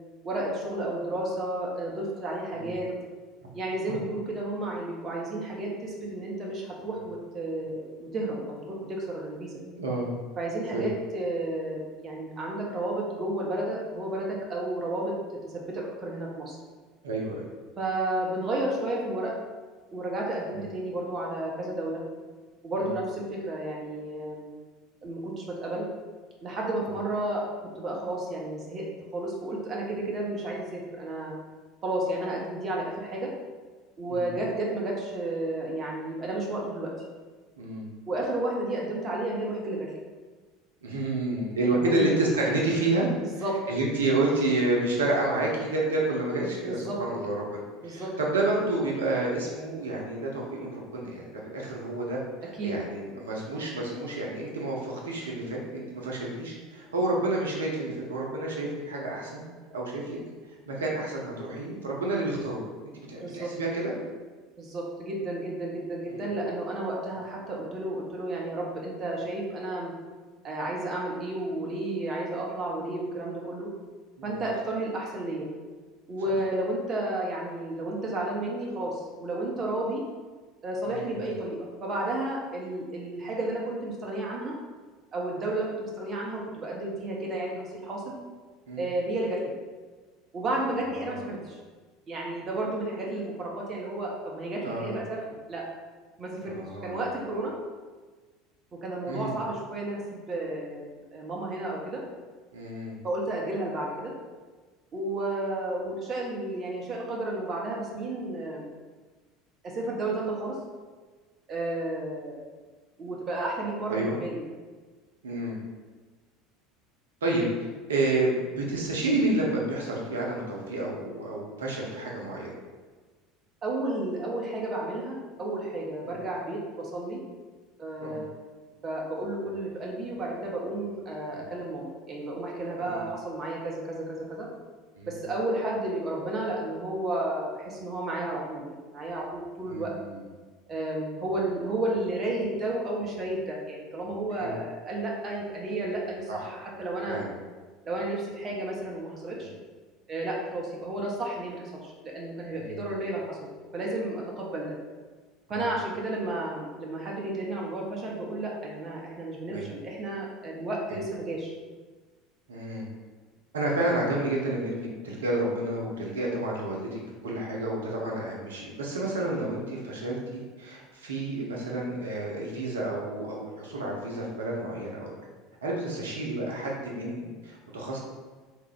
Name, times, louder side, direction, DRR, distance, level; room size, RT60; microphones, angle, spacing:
voice 1, 0.2-2.9 3.5-9.6 10.4-15.1 15.4-16.6 17.8-19.3 19.9-22.0 22.6-24.5 25.0-25.9 26.4-27.4 27.8-28.8 29.1-31.3 31.8-33.3 34.0-36.9 38.1-39.9 41.9-42.1 43.2-43.5 46.7-47.0 47.8-48.1 52.6-52.7 63.2-63.5 64.6-69.9 70.4-73.7 74.2-75.5 76.1-80.0 80.6-84.5 85.1-88.2 88.8-89.4 90.3-91.6 92.1-95.2 95.5-95.6 96.2-96.5 96.8-97.5 98.8-102.0 103.0-104.1 104.9-108.7 109.7-110.6 111.5-112.4 113.0-114.4 123.6-127.2 127.8-128.3 128.8-134.5 135.1-139.9 140.7-147.2 147.8-149.5 150.1-154.8 155.5-161.5, right 1 dB, 35° right, -2 dB, 0.8 m, -32 dB
voice 2, 9.8-10.1 10.7-10.8 17.0-17.5 20.5-20.7 22.8-22.9 26.8-27.0 34.1-34.3 37.5-37.9 40.8-43.1 43.7-59.4 59.7-60.2 60.7-62.6 63.1-63.9 66.1-66.2 74.2-74.4 80.8-81.3 88.7-88.9 90.9-91.2 94.6-95.0 96.4-97.0 99.0-99.4 102.5-103.0 113.9-114.2 115.2-115.6 117.2-122.6 128.0-128.2 131.3-131.4 132.8-133.1 134.9-135.1 139.7-140.2 144.4-144.5 146.3-146.5 147.1-147.4 149.4-149.5 152.5-153.0 155.5-155.7 159.5-159.7 162.5-162.9 163.5-164.7 165.0-175.1 175.6-178.0, right 2 dB, 75° right, -2 dB, 0.8 m, -30 dB
3.3 x 2.9 x 3.6 m, 1.4 s
figure-of-eight pair, 70°, 0 cm